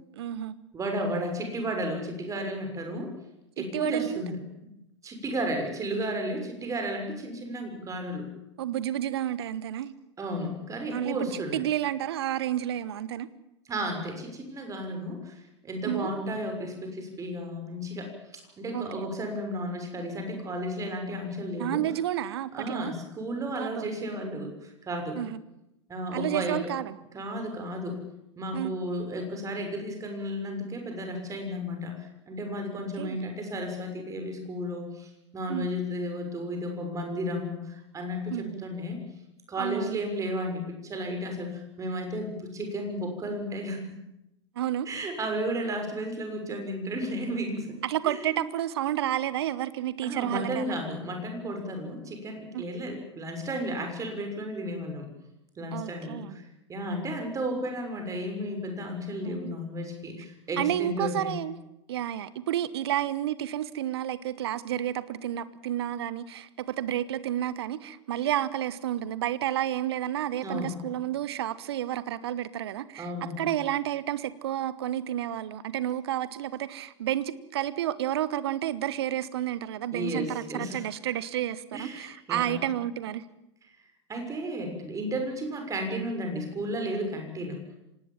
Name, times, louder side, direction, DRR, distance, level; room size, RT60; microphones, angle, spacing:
voice 1, 0.1-0.5 3.6-4.2 8.6-9.9 10.9-13.3 15.8-16.1 18.7-19.0 21.6-22.9 23.5-23.9 25.2-25.4 26.1-26.9 28.5-28.7 33.0-33.2 35.5-35.7 38.3-38.6 39.6-40.0 44.6-44.9 47.8-50.7 52.5-52.6 55.7-56.3 59.2-59.5 60.6-61.6 61.9-73.1 73.4-83.2, right 12 dB, 60° right, 17 dB, 1.2 m, -31 dB
voice 2, 0.7-3.1 3.6-4.7 5.0-8.3 10.2-11.6 13.7-21.8 22.5-25.2 25.9-26.6 27.1-28.0 28.3-39.0 39.5-44.0 44.9-48.4 50.0-55.1 55.6-61.4 70.4-70.8 73.0-73.5 79.9-80.9 81.7-82.6 84.1-87.6, equal, 20° right, 4 dB, 6.5 m, -33 dB
26.0 x 19.0 x 7.4 m, 0.88 s
figure-of-eight pair, 90°, 15 cm